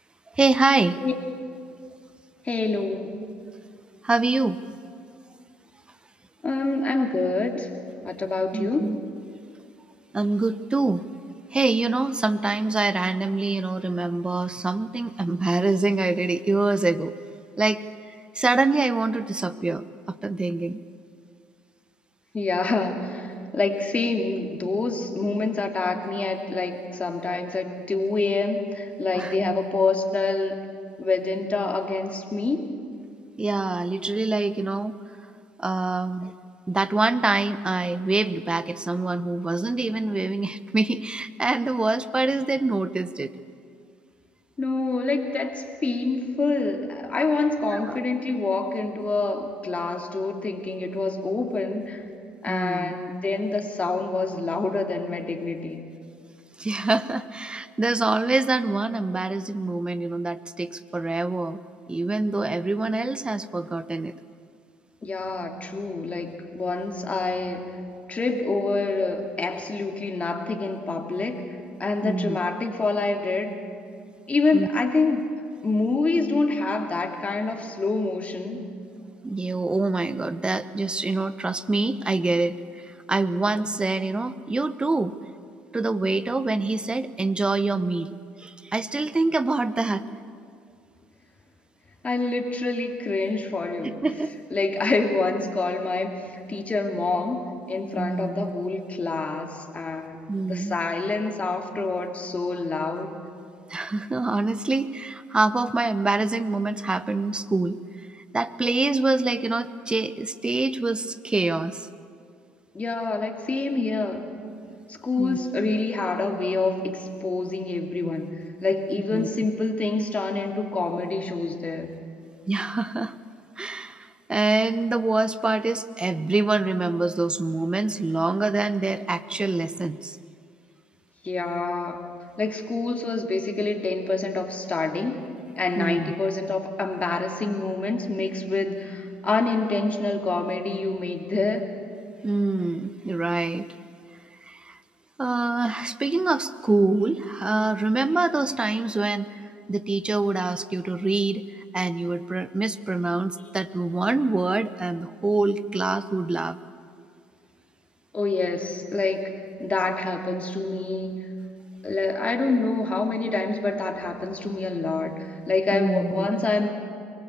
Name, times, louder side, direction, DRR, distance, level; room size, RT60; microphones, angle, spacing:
voice 1, 0.4-1.0 4.0-4.6 8.5-9.0 10.1-11.0 11.5-17.1 17.6-17.8 18.3-20.8 29.2-29.6 33.4-34.9 35.6-36.3 36.7-43.3 47.7-48.0 52.5-52.9 56.6-61.6 61.9-64.1 72.0-72.4 74.5-74.7 79.2-82.6 82.8-85.1 85.7-88.1 88.4-90.0 94.0-94.3 98.0-98.5 100.3-100.8 103.7-107.8 108.1-111.9 115.2-115.4 115.6-115.8 119.1-119.3 122.5-123.2 123.6-130.2 135.8-136.1 142.2-143.6 144.5-144.8 145.2-149.3 149.7-156.6 165.7-166.4, right 3 dB, 20° right, 14 dB, 1.0 m, -25 dB
voice 2, 2.4-3.1 6.4-7.7 8.0-8.9 22.3-30.6 31.0-32.7 44.6-52.0 52.4-55.8 65.0-67.7 68.1-71.5 71.8-73.6 74.3-75.3 75.6-78.6 92.0-93.9 94.5-96.2 96.5-103.2 112.7-114.3 115.0-121.9 131.2-132.1 132.4-135.2 135.6-141.7 158.1-159.3 159.6-161.2 161.8-166.7, left 3 dB, 30° left, 3 dB, 2.7 m, -26 dB
24.0 x 19.0 x 8.5 m, 2.3 s
hypercardioid pair, 65°, 5 cm